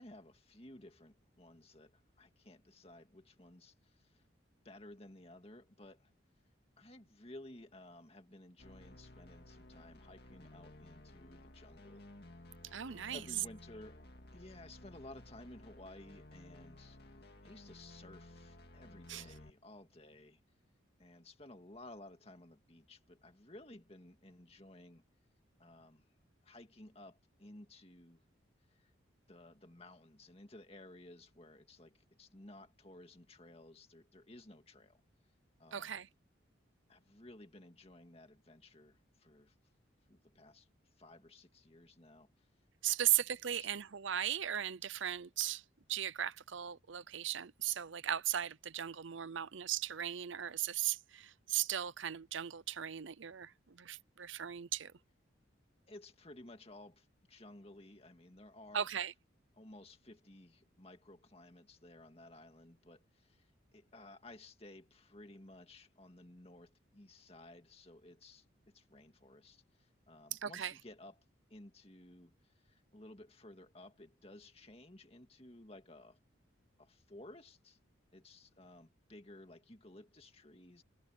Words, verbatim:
I have a few different ones that I can't decide which one's better than the other, but I really um, have been enjoying spending some time hiking out into the jungle Oh, every nice. winter. Yeah, I spent a lot of time in Hawaii and I used to surf every day, all day, and spent a lot, a lot of time on the beach. But I've really been enjoying um, hiking up into the the mountains and into the areas where it's like it's not tourism trails. There there is no trail. Um, Okay. I've really been enjoying that adventure for, for the past five or six years now. Um, Specifically in Hawaii or in different geographical locations? So, like, outside of the jungle, more mountainous terrain, or is this still kind of jungle terrain that you're ref referring to? it's pretty much all jungly. I mean, there are Okay. almost fifty microclimates there on that island, but it, uh, I stay pretty much on the northeast side, so it's it's rainforest. Um, once you Okay. get up into a little bit further up, it does change into like a a forest. It's um, bigger, like eucalyptus trees.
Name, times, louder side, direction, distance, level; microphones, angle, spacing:
voice 1, 0.0-4.2 4.6-6.1 6.8-12.0 13.1-14.0 14.3-17.0 17.4-20.4 21.0-25.0 25.6-26.0 26.4-28.2 28.7-28.9 29.3-35.0 35.6-36.0 36.9-39.6 40.1-40.7 41.0-42.5 42.9-43.2 43.5-43.7 55.9-58.9 59.6-71.2 71.5-76.2 76.8-77.8 78.1-80.8, left 1 dB, 30° left, 2.2 m, -56 dB
sound 1, 8.6-19.5, left 1 dB, 50° left, 2.3 m, -56 dB
voice 2, 12.7-13.2 19.1-19.3 35.7-36.1 42.8-45.6 45.9-54.9 58.7-59.1 70.3-70.7, right 11 dB, 75° right, 0.7 m, -37 dB
head